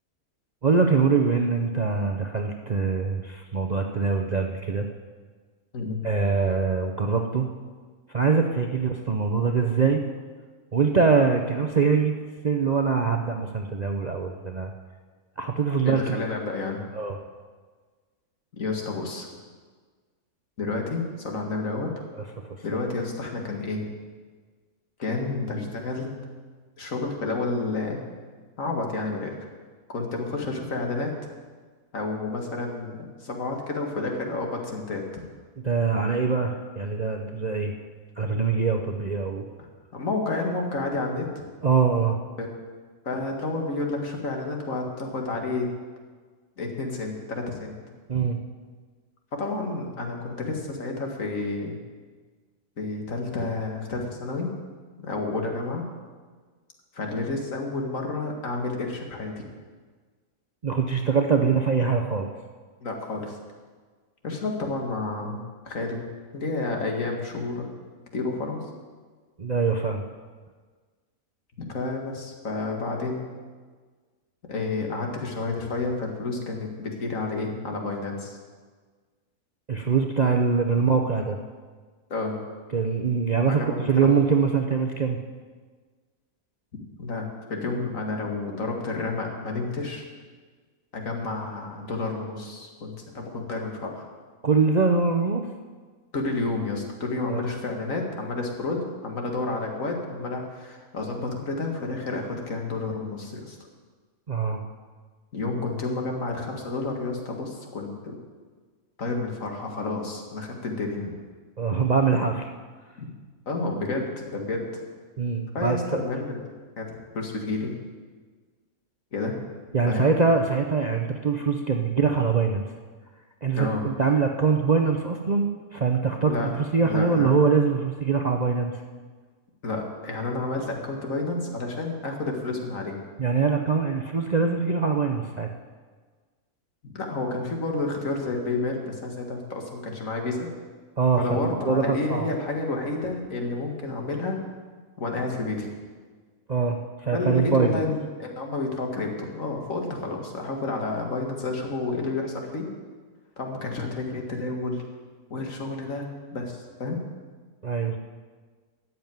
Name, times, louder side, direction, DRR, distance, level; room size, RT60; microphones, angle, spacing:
voice 1, 0.6-4.9 6.0-7.5 8.1-10.0 10.7-12.2 12.4-14.7 15.4-16.2 16.9-17.2 22.1-22.2 22.5-22.6 35.6-37.7 38.2-39.5 41.6-42.2 48.1-48.4 60.6-62.3 69.4-70.0 79.7-81.4 82.7-85.2 94.4-95.5 97.3-97.5 104.3-104.6 111.6-112.5 115.2-116.0 119.7-122.6 123.4-128.7 133.2-135.5 141.0-141.4 141.6-142.3 146.5-147.8 157.6-158.0, right 5 dB, 40° right, 3 dB, 0.6 m, -23 dB
voice 2, 15.8-16.8 18.6-19.3 20.6-21.9 22.6-23.8 25.0-26.2 26.8-28.1 28.6-29.3 29.9-31.1 31.9-35.1 39.6-39.7 39.9-41.4 42.4-42.5 43.0-45.7 46.6-47.8 49.3-51.8 52.8-54.5 55.0-55.8 56.9-59.3 62.8-63.4 64.2-66.1 66.3-67.7 68.1-68.6 71.6-73.3 74.5-78.4 82.1-82.4 83.5-84.3 87.0-90.1 90.9-94.1 96.1-103.6 105.3-108.2 109.0-111.2 113.0-113.1 113.5-114.8 115.5-116.4 116.8-117.7 119.1-119.4 119.9-120.1 123.5-123.8 126.3-126.5 126.8-127.3 129.6-133.0 136.8-140.5 141.2-144.4 145.0-145.7 147.1-152.7 153.4-154.8 155.3-156.1 156.3-157.0, left 3 dB, 60° left, 2 dB, 2.2 m, -30 dB
14.0 x 7.1 x 9.2 m, 1.5 s
omnidirectional pair, 1.6 m